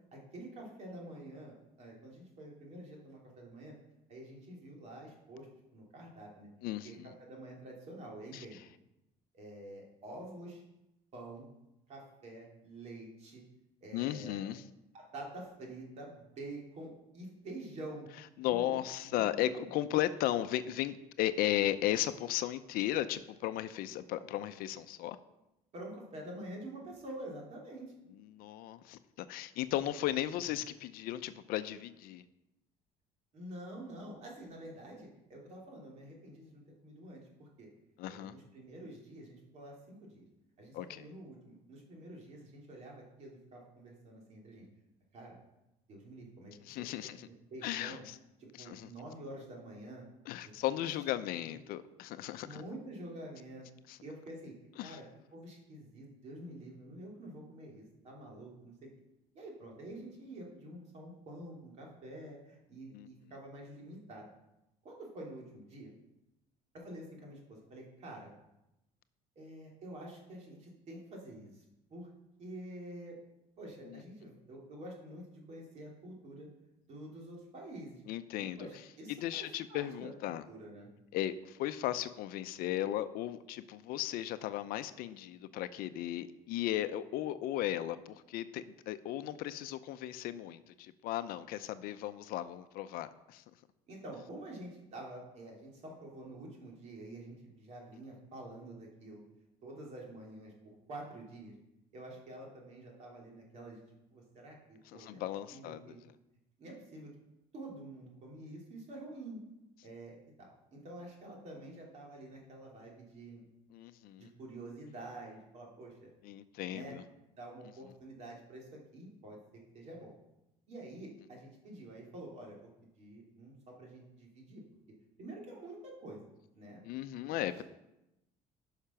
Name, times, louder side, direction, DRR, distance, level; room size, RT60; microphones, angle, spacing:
voice 1, 0.1-3.7 4.1-5.5 5.7-6.5 6.8-8.6 9.3-10.6 11.1-11.5 11.9-13.4 13.8-14.4 14.9-18.1 18.4-19.7 25.7-27.9 30.4-30.6 33.3-37.7 38.1-40.2 40.6-44.6 45.1-45.4 45.9-46.8 47.2-48.0 48.4-50.0 50.9-51.0 51.4-51.6 52.4-53.7 54.0-54.5 54.8-55.0 55.3-58.9 59.3-64.2 64.8-65.9 66.7-68.3 69.3-71.6 71.9-72.1 72.4-73.2 73.6-76.5 76.9-78.0 78.4-80.9 93.9-99.2 99.6-100.5 100.9-101.5 101.9-103.8 104.1-105.2 105.5-106.0 106.6-107.1 107.5-109.4 109.8-113.5 114.2-116.0 116.7-117.0 117.4-119.4 119.7-120.1 120.7-122.7 122.9-124.6 125.2-126.2 126.5-126.8 127.3-127.6, right 1 dB, 45° right, -1 dB, 2.9 m, -48 dB
voice 2, 6.6-7.1 8.3-8.4 13.9-14.6 18.4-25.2 28.3-32.2 38.0-38.3 40.7-41.0 46.7-47.3 47.6-48.1 48.6-48.9 50.3-52.6 53.9-54.0 54.8-55.0 62.9-63.1 73.9-74.0 78.1-78.7 79.1-80.4 81.1-93.4 104.9-106.0 113.7-114.3 116.2-117.0 126.8-127.6, left 13 dB, 70° left, 12 dB, 0.6 m, -36 dB
10.0 x 5.9 x 5.8 m, 0.91 s
cardioid pair, 150°, 16 cm